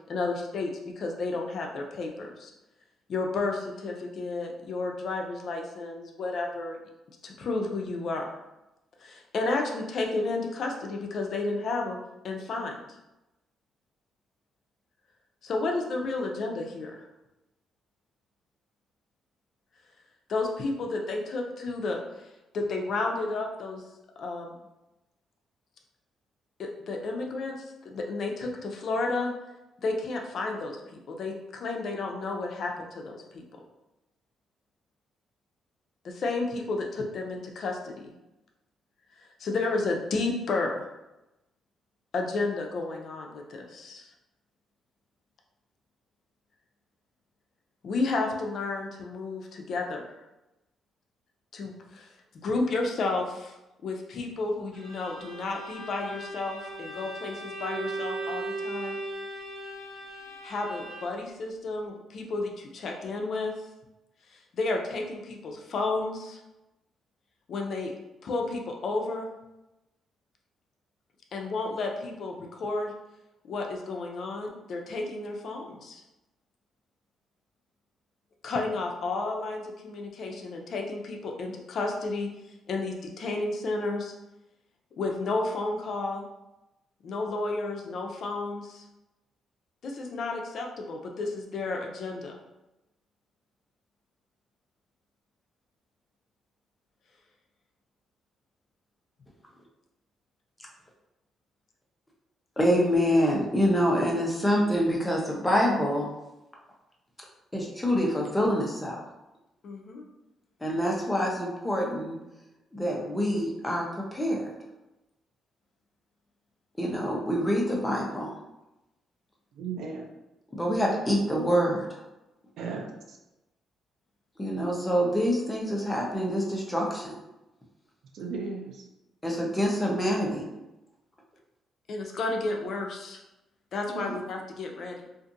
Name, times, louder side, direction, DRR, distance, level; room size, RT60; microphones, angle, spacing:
voice 1, 0.1-2.5 3.1-6.8 7.2-8.3 9.0-12.0 12.2-12.7 15.4-17.1 20.3-22.3 22.5-23.8 24.2-24.5 26.6-29.3 29.8-33.4 36.0-38.1 39.2-40.8 42.1-44.1 47.8-50.0 51.5-52.1 52.4-53.6 53.8-59.0 60.4-63.5 64.3-66.4 67.5-67.9 68.2-69.3 71.3-72.9 73.5-76.0 78.4-82.3 82.7-84.1 85.0-86.2 87.0-88.8 89.8-92.3 109.6-110.0 131.9-133.2 133.7-135.0, left 3 dB, 60° left, 2 dB, 0.5 m, -32 dB
Bowed string instrument, 54.7-61.3, right 2 dB, 40° right, 0.8 m, -38 dB
voice 2, 102.6-106.1 107.5-109.0 110.6-112.2 112.7-114.4 116.8-118.3 120.5-122.0 124.4-127.2 129.2-130.5, equal, 10° left, -2 dB, 0.7 m, -26 dB
voice 3, 119.5-120.1 122.6-123.2 128.1-128.9 133.9-134.2, right 4 dB, 75° right, 2 dB, 0.5 m, -36 dB
2.5 x 2.5 x 2.6 m, 0.96 s
cardioid pair, 90°, 0 cm